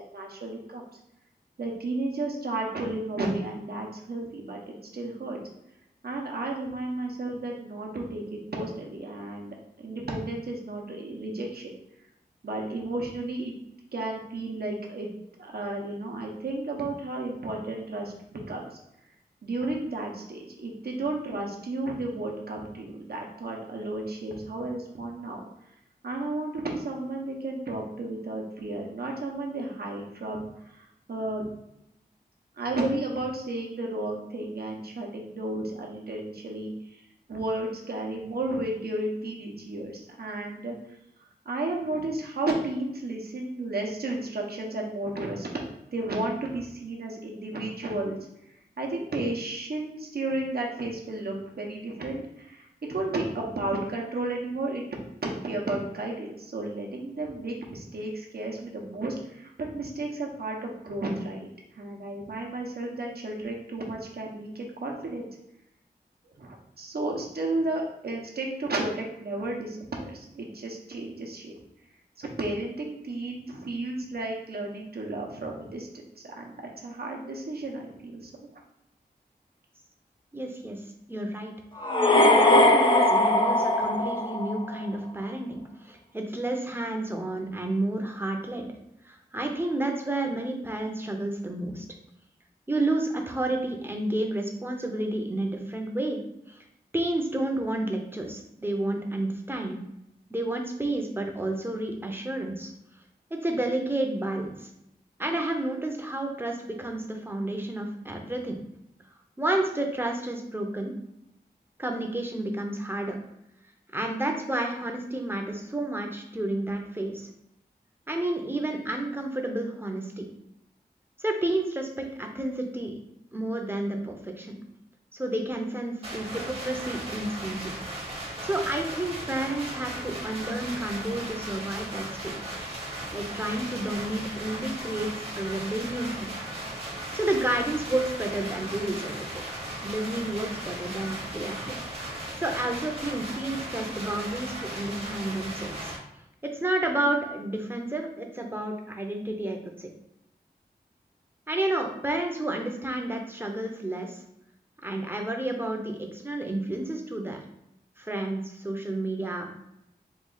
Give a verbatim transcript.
naturally comes. Like teenagers start pulling away, and that's healthy, but it still hurts. And I remind myself that not to take it personally, and independence is not re- rejection, but emotionally it can feel like it. Uh, you know, I think about how important trust becomes during that stage. If they don't trust you, they won't come to you. That thought alone shapes how I respond now. And I want to be someone they can talk to without fear, not someone they hide from. Uh, I worry about saying the wrong thing and shutting doors unintentionally. Words carry more weight during teenage years, and I have noticed how teens listen less to instructions and more to respect. They want to be seen as individuals. I think patience during that phase will look very different. It won't be about control anymore, it would be about guidance. So letting them make mistakes scares me the most, but mistakes are part of growth, right? And I remind myself that sheltering too much can weaken confidence. So still the instinct to protect never disappears. It just changes shape. So parenting teens feels like learning to love from a distance, and that's a hard decision, I feel so. Yes, yes, you're right. Parenting teens introduce a completely new kind of parenting. It's less hands on and more heart led. I think that's where many parents struggles the most. You lose authority and gain responsibility in a different way. Teens don't want lectures, they want understanding. They want space but also reassurance. It's a delicate balance. And I have noticed how trust becomes the foundation of everything. Once the trust is broken, communication becomes harder. And that's why honesty matters so much during that phase. I mean, even uncomfortable honesty. So, teens respect authenticity more than the perfection. So, they can sense the hypocrisy instantly. So, I think parents have to unlearn control to survive that stage. Like trying to dominate only creates a rebellion. So, the guidance works better than rules, I would say. Listening works better than reacting. So, I also think teens test the boundaries to understand themselves. It's not about defensive, it's about identity, I could say. And you know, parents who understand that struggles less, and I worry about the external influences too there. Friends, social media,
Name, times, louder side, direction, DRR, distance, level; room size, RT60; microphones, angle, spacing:
voice 1, 0.1-0.8 1.6-5.4 6.0-11.7 12.4-13.5 13.9-15.1 15.4-18.7 19.4-25.4 26.0-30.5 30.7-31.5 32.6-37.0 37.3-40.8 41.5-45.6 45.9-48.2 48.8-61.5 61.7-65.3 66.4-71.5 72.2-75.9 76.2-78.3, right 2 dB, 70° right, 0 dB, 0.8 m, -33 dB
voice 2, 80.3-80.8 81.1-81.5 82.1-88.7 89.0-91.8 92.7-96.2 96.5-96.6 96.9-99.8 100.3-102.7 103.4-104.7 105.2-108.6 109.4-110.9 111.8-113.2 113.9-117.3 118.1-120.2 121.2-122.9 123.3-124.6 125.1-127.7 128.4-132.5 133.1-135.1 135.4-136.3 137.1-139.3 139.8-141.8 142.4-145.9 146.5-149.9 151.5-154.2 154.8-157.4 158.0-159.6, right 1 dB, 15° right, 2 dB, 0.6 m, -30 dB
Sci-Fi Whoosh, 81.8-84.8, left 1 dB, 30° left, 0.5 m, -20 dB
sound 1, 126.0-146.0, right 1 dB, 35° right, 0.9 m, -37 dB
3.1 x 2.3 x 3.8 m, 0.81 s
wide cardioid pair, 55°, 17 cm